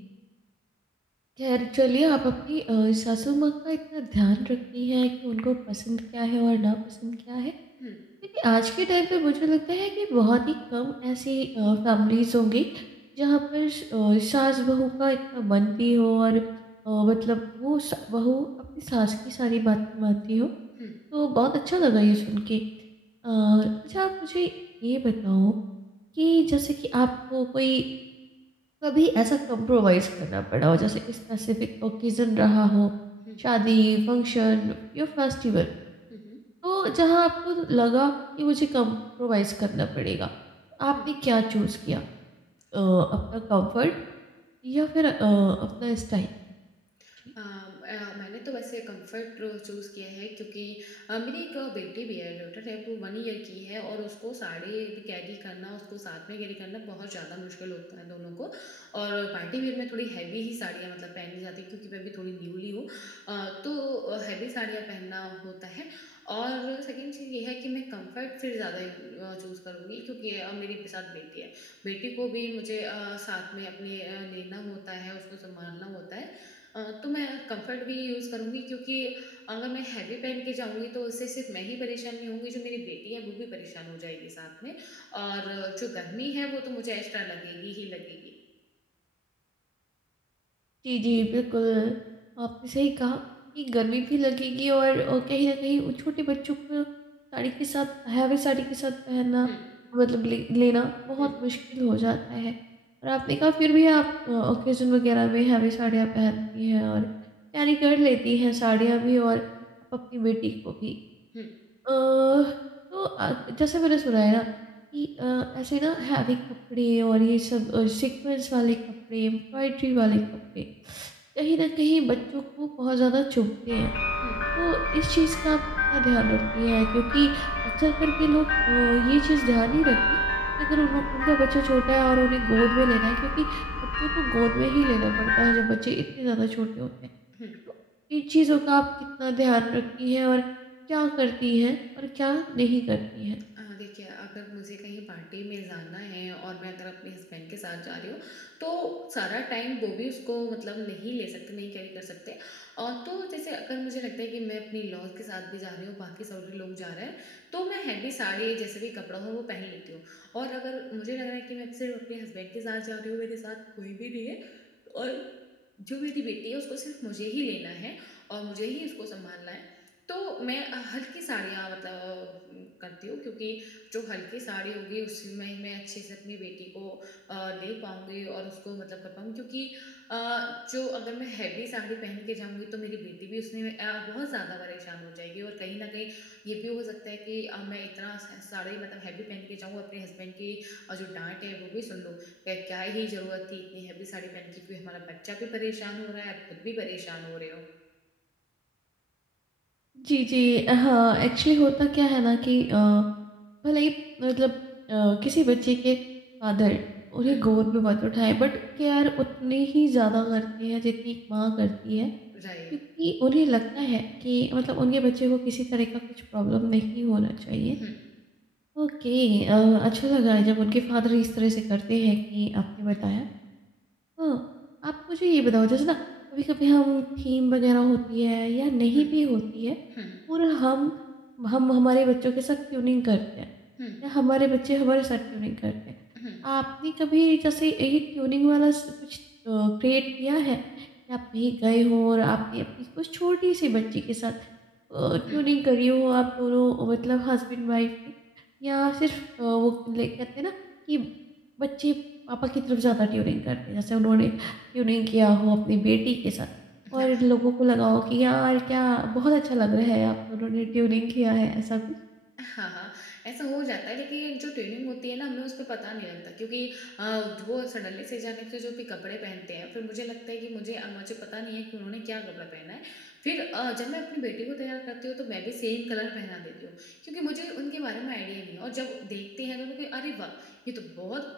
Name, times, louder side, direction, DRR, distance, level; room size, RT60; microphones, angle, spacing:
voice 1, 1.4-7.5 8.3-12.8 13.2-16.4 16.9-18.5 18.8-20.5 21.1-22.6 23.2-24.5 24.8-25.5 26.2-27.8 28.8-32.9 33.4-35.7 36.6-38.1 38.4-40.3 40.8-42.0 42.7-43.9 44.6-46.3 90.8-91.9 92.4-93.2 93.6-96.9 97.3-99.5 99.9-102.5 103.0-107.1 107.5-109.4 110.1-110.9 111.9-112.6 112.9-114.5 114.9-116.4 116.7-118.8 119.1-120.2 120.6-123.9 124.6-125.6 125.9-127.5 127.8-130.2 130.6-133.6 134.0-136.9 138.1-138.9 139.2-140.4 140.9-143.4 200.0-203.0 203.6-203.9 204.2-204.6 204.9-206.0 206.4-206.8 207.1-208.5 208.8-212.1 213.0-215.9 216.3-217.8 218.8-223.2 224.2-224.4 224.8-226.0 226.3-229.8 230.3-230.9 231.4-233.4 234.0-235.8 236.4-239.2 239.5-244.3 244.9-247.9 248.6-250.5 250.9-251.1 251.6-252.0 252.3-256.5 256.9-261.8, right 2 dB, 20° right, 7 dB, 0.4 m, -24 dB
voice 2, 47.0-88.3 99.4-99.6 101.2-101.3 111.3-111.5 124.2-124.4 130.9-131.0 137.3-137.6 143.6-164.7 164.9-165.2 165.9-169.6 170.1-197.6 207.2-207.4 212.3-212.8 217.7-217.9 222.9-223.0 228.9-229.1 229.9-230.2 233.8-234.0 236.1-236.4 245.3-245.4 256.8-257.2 262.4-281.2, left 1 dB, 15° left, 1 dB, 1.3 m, -37 dB
sound 1, 123.7-135.5, left 2 dB, 60° left, 0.9 m, -27 dB
23.5 x 11.0 x 2.4 m, 1.2 s
head